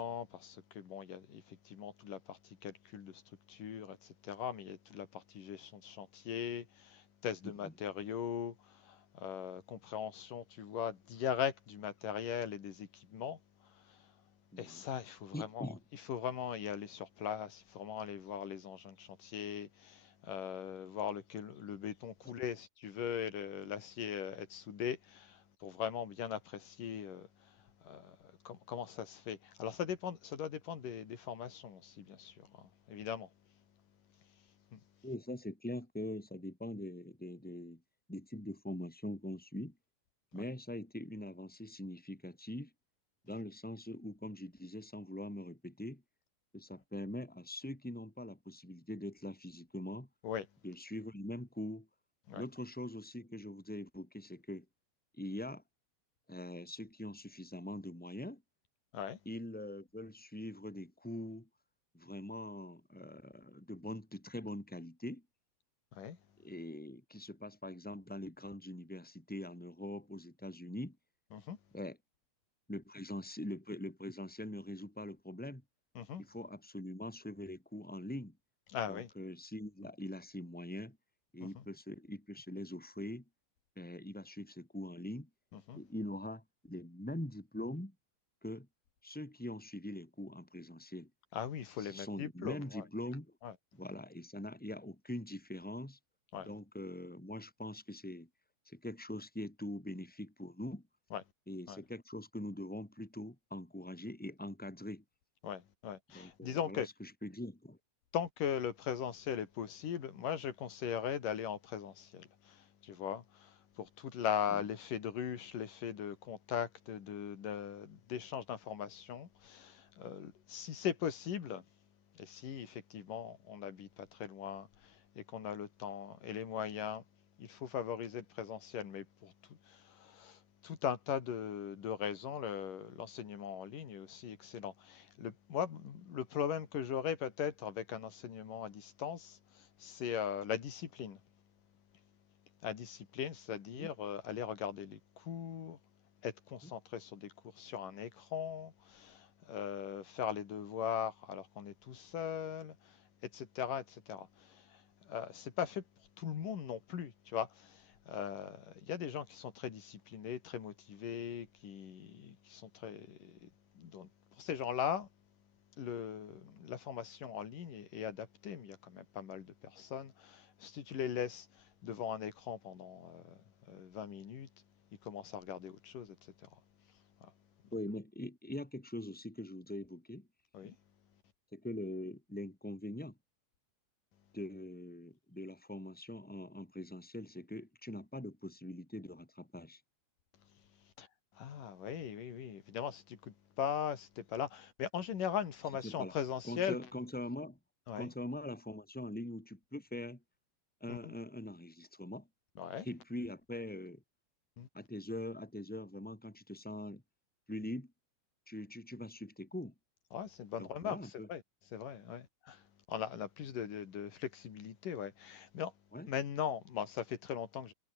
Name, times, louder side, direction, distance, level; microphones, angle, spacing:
voice 1, 0.0-3.2 3.5-13.4 13.8-14.0 14.6-27.6 27.8-33.3 34.7-34.8 50.2-50.5 52.3-52.4 58.9-59.2 65.9-66.2 71.3-71.6 76.0-76.2 78.7-79.1 81.4-81.7 85.5-85.8 91.3-92.8 93.4-93.5 96.3-96.5 101.1-101.2 101.7-101.8 105.4-106.9 108.1-121.7 122.2-127.0 127.4-141.2 142.6-145.8 146.2-153.0 153.3-155.8 156.2-163.5 163.8-165.1 165.8-173.4 173.7-174.5 175.0-176.2 176.4-176.5 177.2-177.3 180.5-180.8 191.0-191.1 191.4-196.8 197.9-198.1 200.9-201.1 202.6-202.9 204.6-204.7 210.1-211.4 211.7-212.6 212.9-215.7 216.1-217.7, left 9 dB, 70° left, 4.0 m, -40 dB
voice 2, 14.5-14.8 15.3-15.8 22.2-22.3 35.0-37.8 38.1-39.7 40.3-42.7 43.2-46.0 46.5-50.1 50.6-51.9 52.3-54.6 55.2-55.6 56.3-58.4 59.2-61.5 61.9-65.2 66.4-71.0 71.7-72.0 72.7-75.6 76.2-78.4 78.9-81.0 81.3-83.2 83.7-85.3 85.7-87.9 88.4-88.7 89.0-91.1 91.8-93.3 93.7-96.0 96.4-98.3 98.6-100.8 101.5-105.0 106.1-107.8 114.5-114.6 143.7-143.9 146.6-146.7 177.7-180.3 180.6-180.7 181.5-183.2 184.3-189.8 195.8-196.2 196.4-197.6 198.0-200.2 200.8-202.3 202.8-204.0 204.7-207.0 207.5-207.9 208.5-209.7 210.6-211.3 215.9-216.1, left 1 dB, ahead, 5.2 m, -43 dB
omnidirectional pair, 3.9 m